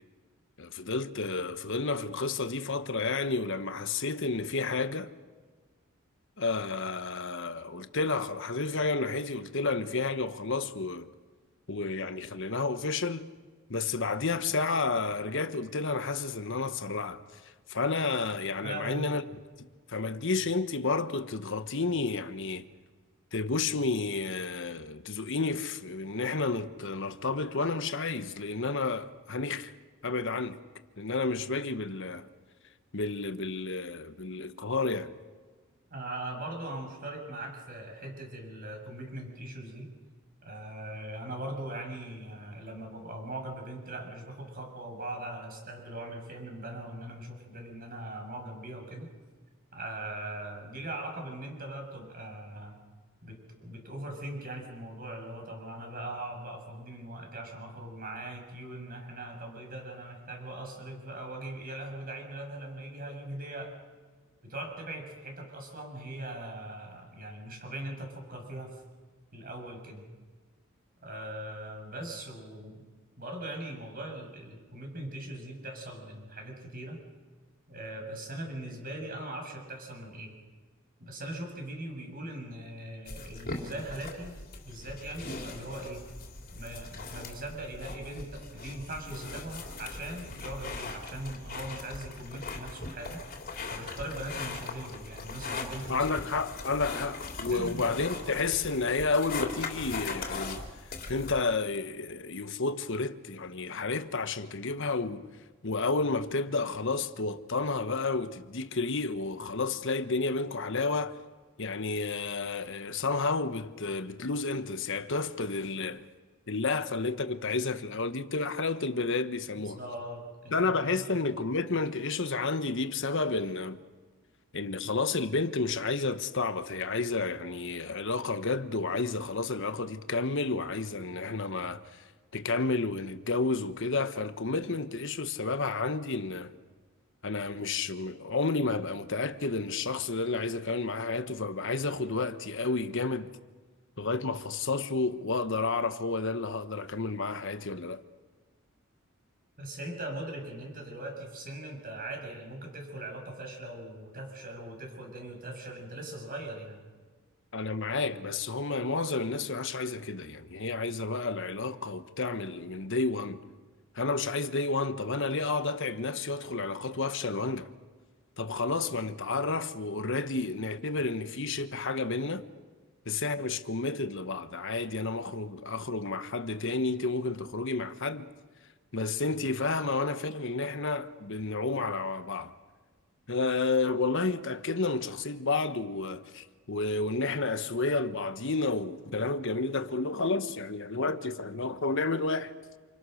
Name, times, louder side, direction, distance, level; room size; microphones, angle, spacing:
voice 1, 0.6-5.1 6.4-11.1 11.7-13.3 13.7-17.2 17.7-19.2 19.6-22.7 23.3-29.7 30.0-30.6 31.0-32.3 32.9-35.1 95.9-100.7 101.1-105.2 105.6-111.2 111.6-116.0 116.5-119.8 120.5-123.8 124.5-132.0 132.3-136.5 137.2-143.3 144.0-148.0 157.5-163.4 163.9-167.7 168.4-172.4 173.0-178.3 178.9-182.5 183.3-192.5, left 3 dB, 60° left, 1.3 m, -31 dB
voice 2, 18.6-19.1 35.9-39.9 40.4-49.1 49.7-52.8 53.2-63.7 64.4-68.8 69.3-70.0 71.0-72.8 73.2-77.0 77.7-80.3 81.0-84.3 84.7-86.1 86.5-93.2 93.7-96.1 97.5-97.8 119.5-121.1 149.6-156.8, right 1 dB, 40° right, 6.7 m, -40 dB
sound 1, 83.1-101.4, left 3 dB, 40° left, 3.4 m, -40 dB
28.5 x 28.0 x 6.5 m
head